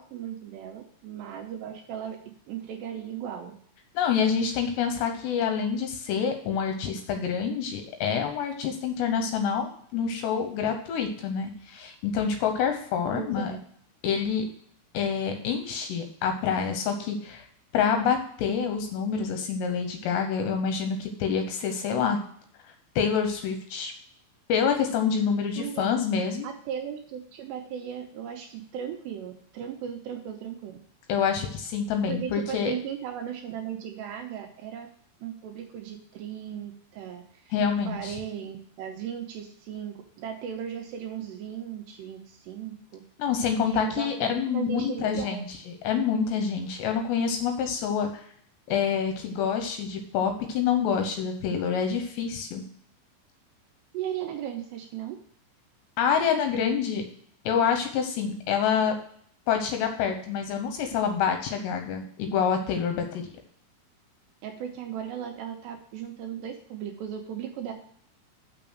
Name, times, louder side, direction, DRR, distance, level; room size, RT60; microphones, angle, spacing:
voice 1, 0.0-2.2 2.5-3.5 10.6-10.8 13.1-13.6 25.6-25.9 26.4-30.8 32.1-34.9 35.2-37.5 37.9-43.0 43.7-45.4 53.9-55.2 64.4-67.7, right 9 dB, 80° right, 3 dB, 2.6 m, -36 dB
voice 2, 3.9-13.5 14.0-14.5 14.9-17.5 17.7-22.2 23.0-23.9 24.5-26.5 31.1-32.7 37.5-38.2 43.2-48.2 48.7-52.6 56.0-57.0 57.5-59.0 59.5-63.3, left 7 dB, 75° left, 6 dB, 2.6 m, -27 dB
7.0 x 6.0 x 6.2 m, 0.62 s
omnidirectional pair, 5.6 m